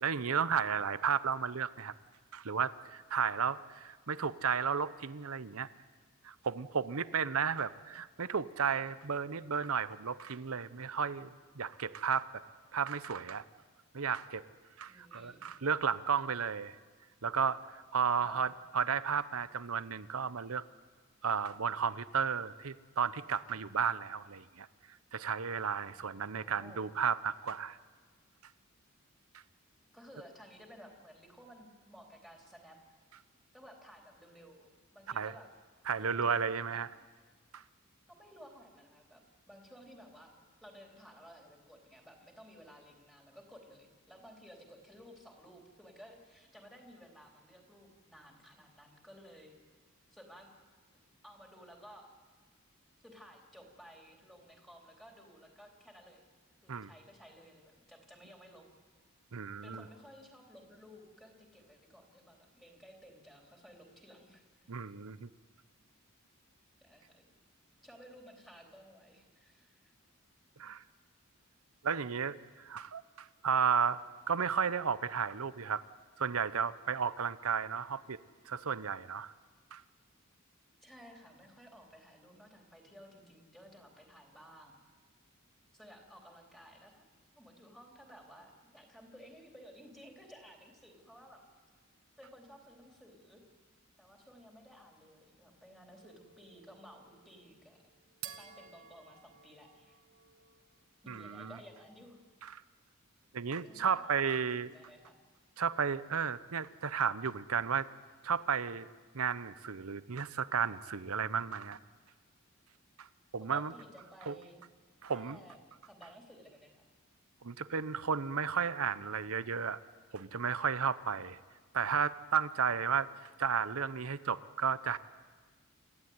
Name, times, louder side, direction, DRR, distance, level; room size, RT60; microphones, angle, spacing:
voice 1, 0.0-1.9 2.3-5.7 6.2-12.3 12.7-13.4 13.9-14.4 14.8-16.7 17.2-20.6 21.2-24.7 25.1-27.8 35.1-35.3 35.9-36.9 37.5-37.6 56.7-56.9 59.3-59.8 64.7-65.3 70.6-70.8 71.8-74.0 74.3-75.8 76.2-78.2 78.5-79.3 79.7-79.8 101.1-101.6 102.4-102.5 103.3-104.7 105.6-107.9 108.2-108.9 109.1-111.8 113.0-113.1 113.3-113.7 114.3-114.4 115.0-115.4 117.4-119.8 120.1-121.4 121.7-125.0, right 6 dB, 85° right, 15 dB, 0.8 m, -33 dB
voice 2, 14.9-15.5 18.1-18.5 25.8-26.2 26.4-26.9 29.9-32.8 33.5-35.5 35.9-36.4 36.7-36.8 38.1-40.3 40.6-49.6 50.1-50.5 51.2-52.1 53.0-56.2 56.6-58.7 59.6-64.7 66.8-67.2 67.8-69.9 80.8-84.8 85.7-87.1 87.4-91.4 92.2-93.4 94.0-97.8 98.2-100.0 101.0-102.2 103.6-105.2 113.4-114.6 115.1-115.6 115.8-116.9, equal, ahead, 1 dB, 3.6 m, -56 dB
sound 1, 96.0-100.9, right 10 dB, 65° right, 1.7 m, -53 dB
28.0 x 14.5 x 9.6 m, 1.5 s
head